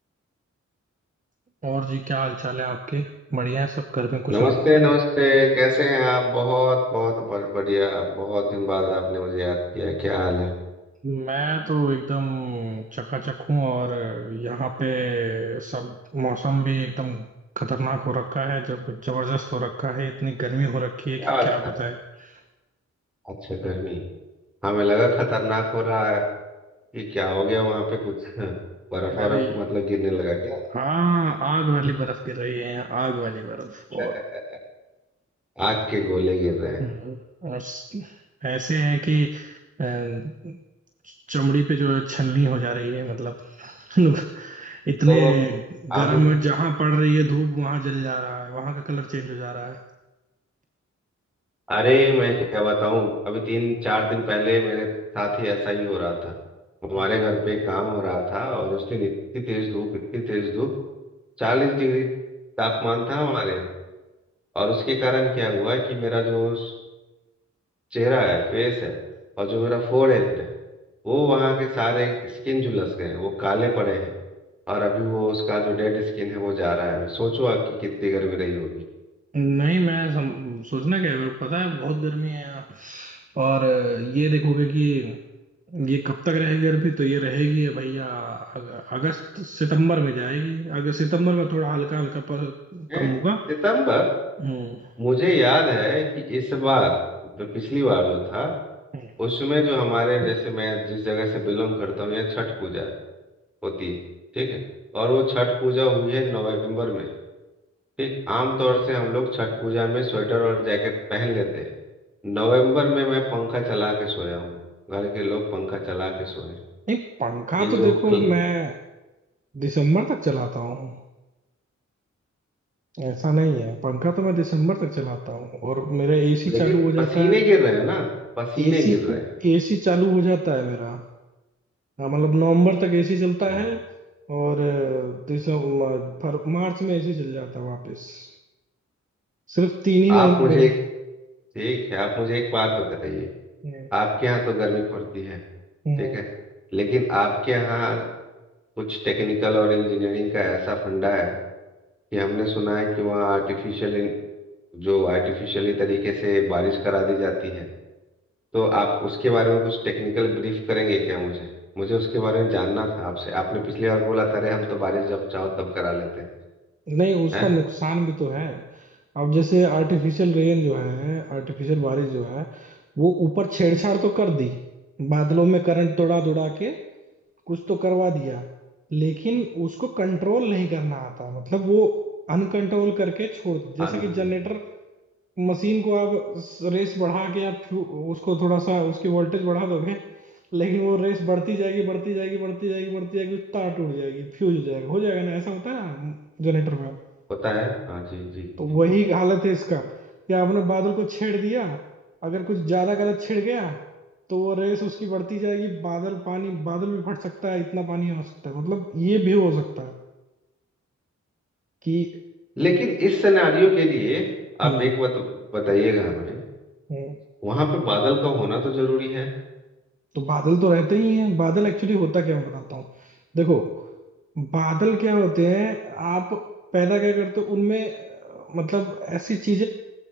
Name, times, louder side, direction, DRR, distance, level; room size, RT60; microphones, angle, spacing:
voice 1, 1.6-4.9 11.0-17.2 17.6-22.4 29.0-29.5 30.7-34.1 36.8-40.6 41.0-49.8 56.9-57.1 79.3-85.2 85.7-93.5 94.4-94.8 98.9-99.1 100.2-100.3 116.9-118.8 119.5-121.0 122.9-127.4 128.6-129.0 129.4-131.0 132.0-133.8 134.3-138.3 139.5-140.7 143.6-143.9 145.8-146.2 166.9-174.6 175.0-176.8 177.5-178.5 178.9-181.9 182.3-184.6 185.4-197.0 198.6-199.9 200.3-201.8 202.2-203.8 204.3-210.0 211.8-212.1 214.6-214.9 216.9-217.2 220.1-223.7 224.4-226.4 226.7-229.6, right 2 dB, 25° right, 8 dB, 1.1 m, -24 dB
voice 2, 4.3-10.5 21.2-21.5 23.2-24.0 24.6-26.2 26.9-28.6 28.9-30.6 34.0-34.1 34.3-34.4 35.6-36.8 45.0-45.3 45.9-46.2 51.7-54.9 55.1-56.3 56.9-60.7 61.4-62.1 62.6-63.7 64.5-66.7 67.9-69.0 69.4-70.5 71.0-74.1 74.7-78.8 92.9-93.2 93.6-94.1 95.0-97.0 97.3-98.5 99.2-102.9 103.6-104.0 104.3-104.6 104.9-107.1 108.0-111.7 112.2-114.6 114.9-116.6 117.6-118.2 126.5-128.1 128.4-129.2 133.5-133.6 140.1-140.7 141.5-143.3 143.9-145.4 146.0-146.2 146.7-148.0 148.8-151.3 152.1-154.1 154.7-157.7 158.5-161.5 161.8-166.3 167.3-167.5 183.8-184.3 197.4-198.8 212.6-214.3 214.6-215.2 215.5-216.4 217.4-219.3, left 1 dB, 5° right, -1 dB, 5.9 m, -23 dB
19.0 x 14.0 x 5.2 m, 1.1 s
wide cardioid pair, 85°, 30 cm